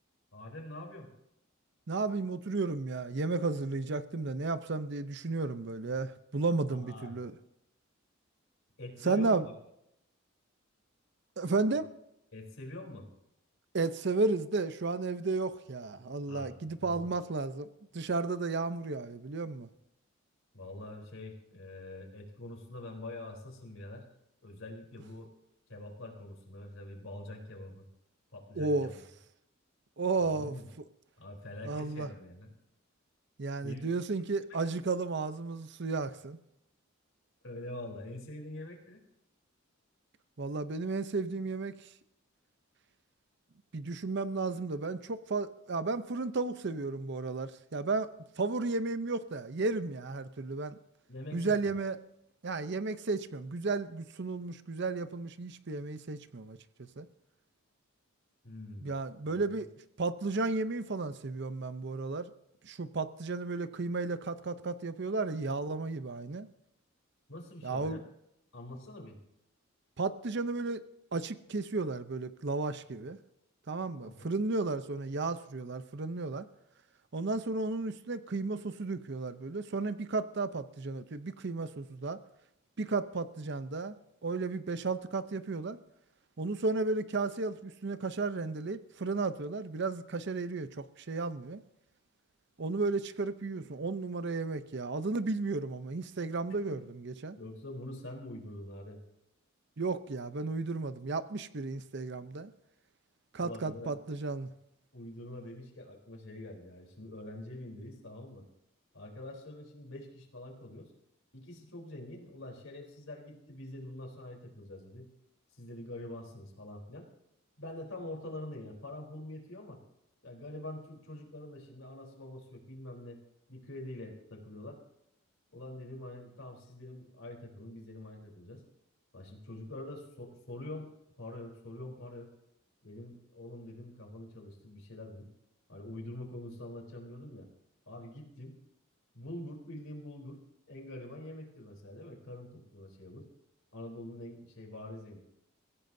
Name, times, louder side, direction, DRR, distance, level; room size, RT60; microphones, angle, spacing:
voice 1, 0.3-1.1 6.7-7.2 8.8-9.4 12.3-13.1 16.3-17.0 20.5-24.1 24.4-25.3 25.7-27.9 28.3-29.0 30.2-30.7 31.2-32.5 33.6-33.8 34.2-34.3 34.7-34.8 37.4-39.0 51.1-51.7 58.4-58.9 59.3-59.6 67.3-68.0 68.5-69.2 74.0-74.3 96.7-96.8 97.4-99.0 103.4-103.9 104.9-108.4 108.9-110.9 111.3-115.1 115.6-117.1 117.6-119.8 120.2-123.2 123.5-124.8 125.5-128.6 129.1-130.9 131.2-132.3 132.8-135.3 135.7-137.5 137.9-138.6 139.1-140.4 140.7-143.3 143.7-145.2, left 1 dB, 70° left, 1 dB, 3.7 m, -45 dB
voice 2, 1.9-7.3 9.0-9.5 11.4-11.9 13.7-17.7 17.9-19.7 28.6-28.9 30.0-30.5 31.6-32.1 33.4-36.4 40.4-41.7 43.7-48.1 48.4-50.8 51.3-52.0 52.4-57.1 58.8-59.7 60.0-62.3 62.6-66.5 67.6-68.0 70.0-70.8 71.1-73.2 73.7-76.5 77.1-82.2 82.8-84.0 84.2-85.8 86.4-91.6 92.6-97.4 99.8-102.5 103.3-104.5, right 3 dB, 55° right, 12 dB, 0.7 m, -33 dB
24.0 x 15.5 x 2.7 m, 0.82 s
head